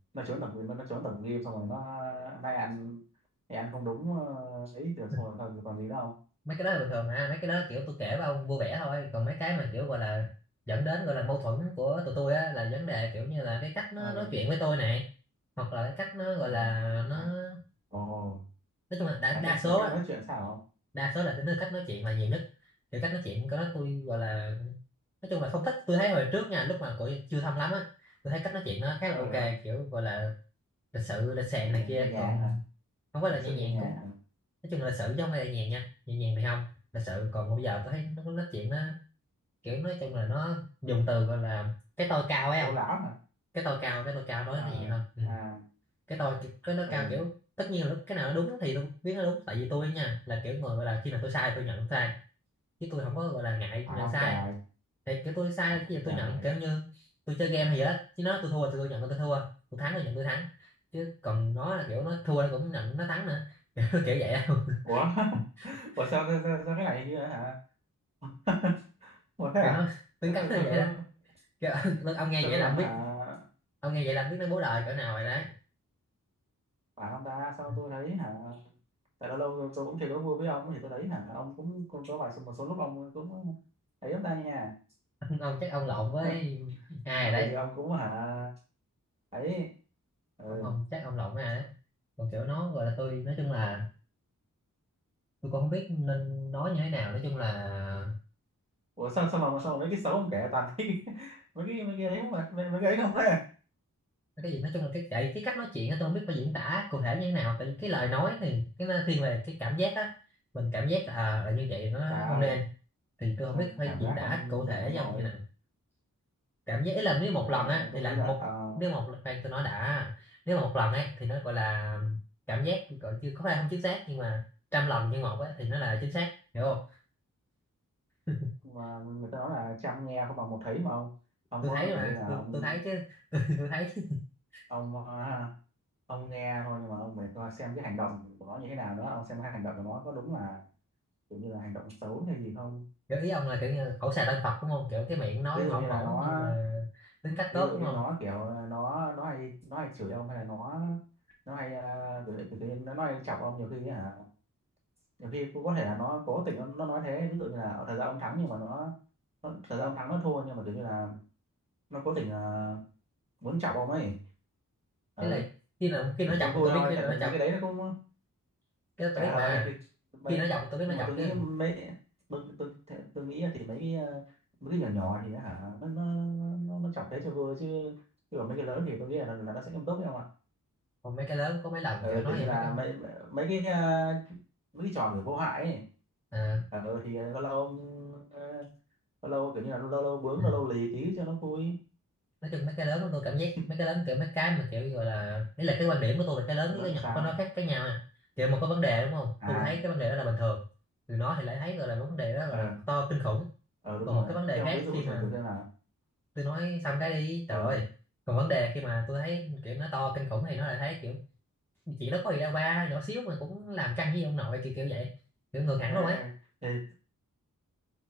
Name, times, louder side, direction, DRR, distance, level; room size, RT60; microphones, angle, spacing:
voice 1, 0.1-3.0 3.5-6.1 14.0-14.3 16.5-16.7 17.1-17.3 17.9-18.4 19.3-20.6 29.1-29.5 31.6-32.5 33.5-34.1 42.6-43.1 44.5-45.0 45.2-45.6 46.9-47.2 53.9-54.5 56.1-56.5 64.8-67.6 68.2-68.7 69.0-69.8 70.2-70.9 72.4-73.4 77.0-78.6 79.2-83.5 84.0-84.7 86.2-86.3 87.2-88.5 89.3-89.7 90.4-90.7 99.0-103.4 112.1-112.5 113.5-115.3 117.4-118.9 128.6-131.1 131.5-132.8 134.7-135.5 136.1-140.6 141.3-142.8 145.5-146.5 147.5-151.0 151.5-154.3 155.2-158.9 159.4-161.2 161.9-162.8 163.4-164.2 165.2-165.4 166.4-168.0 169.2-169.7 170.1-170.4 170.9-171.9 172.3-174.2 174.6-177.9 178.3-180.2 182.0-184.2 184.7-185.8 186.7-188.7 189.2-191.8 196.7-197.3 199.4-199.8 202.5-202.8 203.8-205.7 207.5-207.8 215.9-216.3 216.6-216.8, right 1 dB, 20° right, -2 dB, 1.6 m, -34 dB
voice 2, 6.5-10.3 10.7-15.0 15.6-17.6 18.9-20.0 20.9-22.4 22.9-24.8 25.3-27.8 28.2-30.3 30.9-32.6 33.1-34.0 34.6-36.6 36.9-38.9 39.6-41.7 42.0-42.7 43.5-45.3 46.1-47.3 47.6-52.2 52.8-54.4 55.1-56.8 57.3-63.4 63.8-65.0 65.9-66.0 69.6-69.9 70.2-70.9 71.6-72.8 73.8-75.5 77.7-77.8 85.3-87.5 90.5-91.7 92.2-93.9 95.4-98.2 104.4-110.1 110.5-112.6 113.2-115.4 116.7-118.4 118.8-122.2 122.5-124.4 124.7-126.3 126.5-126.8 128.3-128.5 131.6-134.2 134.5-134.6 143.1-148.0 165.2-165.4 165.8-167.3 169.0-169.7 170.3-171.4 181.0-182.8 186.3-186.6 190.4-190.5 192.4-193.5 193.8-198.0 198.4-200.6 201.1-203.5 204.1-205.3 206.4-207.9 208.3-211.2 211.9-215.1 215.5-216.2, left 1 dB, 5° left, -3 dB, 0.7 m, -32 dB
4.2 x 2.1 x 4.5 m, 0.35 s
wide cardioid pair, 75°, 34 cm